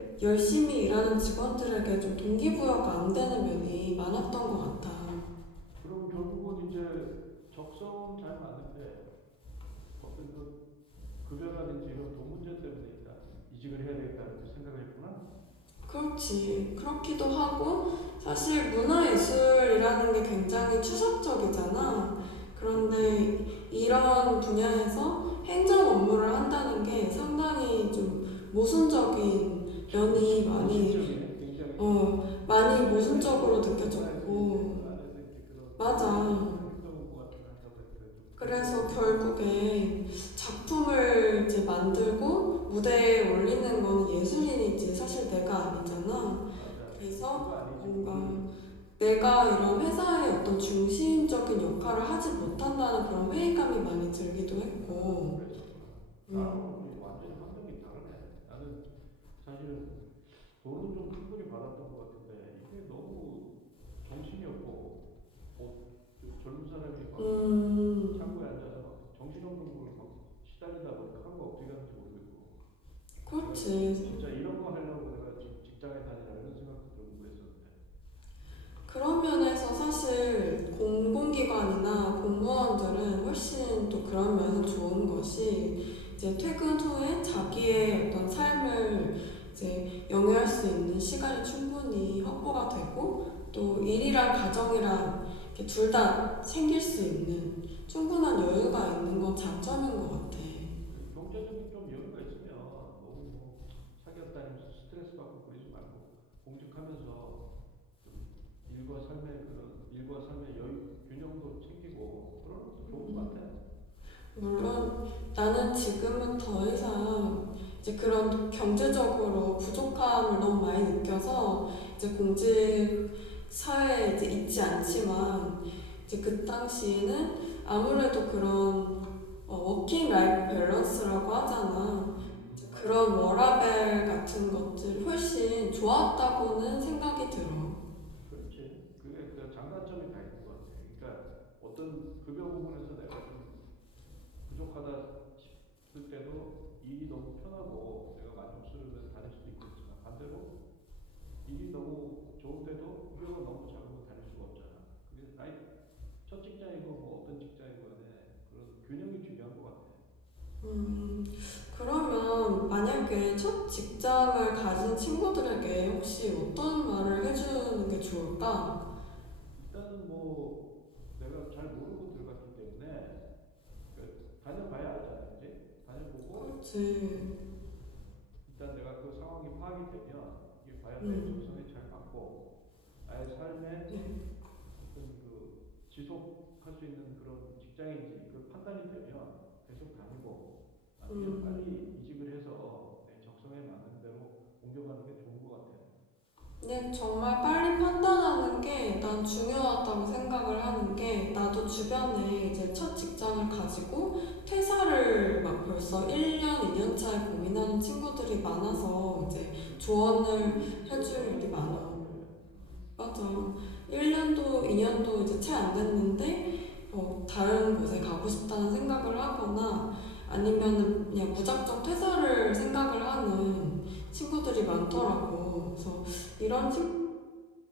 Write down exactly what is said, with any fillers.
열심히 일하는 직원들에게 좀 동기부여가 안 되는 면이 많았던 것 같아. 그럼 결국은 이제 적성 잘 맞는데 어떤 그 급여라든지 이런 돈 문제 때문에 일단 이직을 해야 되겠다는 생각을 했구나? 그렇지. 그렇기도 하고 사실 문화예술이라는 게 굉장히 추상적이잖아. 그런데 이런 분야에서 행정 업무를 한다는 게 상당히 좀 모순적인 면이 많이 어 많이 모순적으로 느껴졌고 맞아. 그래서 결국에 작품을 이제 만들고 무대에 올리는 건 예술인이지 사실 내가 아니잖아. 그래서 뭔가 내가 이런 회사의 어떤 중심적인 역할을 하지 못한다는 그런 회의감이 많이 들기도 했고. 음. 완전히 환경이 다르네. 나는 사실은 돈은 좀 충분히 받았던 것 같은데 이게 너무 정신이 없고 젊은 사람이 막 음. 창고에 앉아서 막 정신없는 걸 막 시달리다 보니까 한 거 어떻게 하는지 모르겠고. 그렇지. 진짜 이런 거 하려고 내가 지금 직장에 다니라 이런 생각도 좀 했었는데. 그런 면에서 사실 공공기관이나 공무원들은 훨씬 또 그런 면에서 좋은 것이 이제 퇴근 후에 자기의 어떤 삶을 이제 영위할 수 있는 시간이 충분히 확보가 되고 또 일이랑 가정이랑 둘 다 챙길 수 있는 충분한 여유가 있는 건 장점인 것 같아. 경제적인 좀 여유가 있으면 너무 뭐 사기업 다니면서 스트레스 받고 그러지 말고 공직하면서 좀 일과 삶의 그런 일과 삶의 여유 균형도 챙기고 그런 것도 좋은 것 같아. 물론 나는 지금은 더 이상 이제 그런 경제적으로 부족함을 너무 많이 느껴서 이제 공직 사회에 이제 있지 않지만 이제 그 당시에는 아무래도 그런 어, 워킹 라이프 밸런스라고 하잖아. 이제 그런 워라밸 같은 것들이 훨씬 좋았다고는 생각이 들어. 그렇지. 그게 그 장단점이 다 있는 것 같아. 그러니까 어떤 급여 부분에서 내가 좀 부족하다 싶을 때도 일이 너무 편하고 내가 만족스러워서 다닐 수도 있겠지만 반대로 일이 너무 좋은데도 급여가 너무 작으면 다닐 수가 없잖아. 그게 나이 첫 직장이고 뭐 어떤 직장이고 간에 그런 균형이 중요한 것 같아. 음, 그러면 만약에 첫 직장을 가진 친구들에게 혹시 어떤 말을 해주는 게 좋을까? 일단은 뭐 내가 잘 모르고 들어갔기 때문에 그 다녀봐야 알잖아, 그치? 다녀보고 그렇지. 일단 내가 그 상황이 파악이 되면 이게 과연 내 적성에 잘 맞고 나의 삶에 네. 어떤 그 지속할 수 있는 그런 직장인지 그 판단이 되면 계속 다니고 아니면 음. 빨리 이직을 해서 내 적성에 맞는 대로 옮겨가는 게 좋은 것 같아요. 네, 정말 빨리 판단하는 게 난 중요하다고 생각을 하는 게 나도 주변에 이제 첫 직장을 가지고 퇴사를 막 벌써 일 년, 이 년 차에 고민하는 친구들이 많아서 이제 조언을 해줄 일이 많아. 맞아. 일 년도, 이 년도 이제 채 안 됐는데 어, 다른 곳에 가고 싶다는 생각을 하거나 아니면 그냥 무작정 퇴사를 생각을 하는 친구들이 많더라고. 그래서 이런 친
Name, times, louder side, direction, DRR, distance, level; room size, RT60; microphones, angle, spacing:
voice 1, 0.2-5.2 15.9-31.0 31.8-34.8 35.8-36.6 38.4-46.6 47.0-47.4 47.8-48.4 49.0-55.3 56.3-56.6 67.2-68.3 73.3-74.2 78.9-96.2 96.5-100.7 112.9-113.3 114.1-129.0 129.5-132.3 132.7-137.8 160.6-168.8 176.4-177.3 181.0-181.3 183.9-184.1 191.1-191.7 196.6-212.0 213.0-226.8, left 1 dB, 15° left, 1 dB, 0.4 m, -29 dB
voice 2, 5.8-7.1 7.5-9.0 10.0-10.5 11.2-15.2 17.1-17.6 22.7-23.1 29.9-32.2 32.7-38.1 38.4-39.6 40.5-40.7 43.1-43.3 46.6-47.0 47.3-48.8 54.8-56.0 56.3-58.8 59.4-59.9 60.2-63.4 64.0-64.9 65.6-65.7 66.2-67.2 67.5-67.7 68.1-70.0 70.4-72.5 73.4-73.6 74.0-77.7 88.2-88.6 96.9-97.2 100.9-103.5 104.0-106.0 106.5-107.4 108.1-108.2 108.7-113.6 122.2-122.5 125.9-126.1 132.1-133.1 138.3-141.2 141.6-143.5 144.5-145.1 145.4-145.5 145.9-146.5 146.8-150.4 151.4-155.5 156.3-158.2 158.5-160.0 169.6-170.5 171.2-173.2 174.0-174.1 174.4-175.5 175.9-176.5 177.8-178.2 178.6-180.4 180.6-182.3 183.1-183.9 184.9-185.5 185.9-186.2 186.6-189.3 189.7-190.4 191.0-194.3 194.6-195.9 203.2-203.6 209.6-212.9 213.6-213.8 224.2-224.5 226.5-226.8, right 2 dB, 35° right, 0 dB, 0.6 m, -44 dB
sound 1, 215.3-216.1, left 2 dB, 85° left, 0.6 m, -49 dB
2.6 x 2.5 x 2.6 m, 1.4 s
cardioid pair, 95°, 37 cm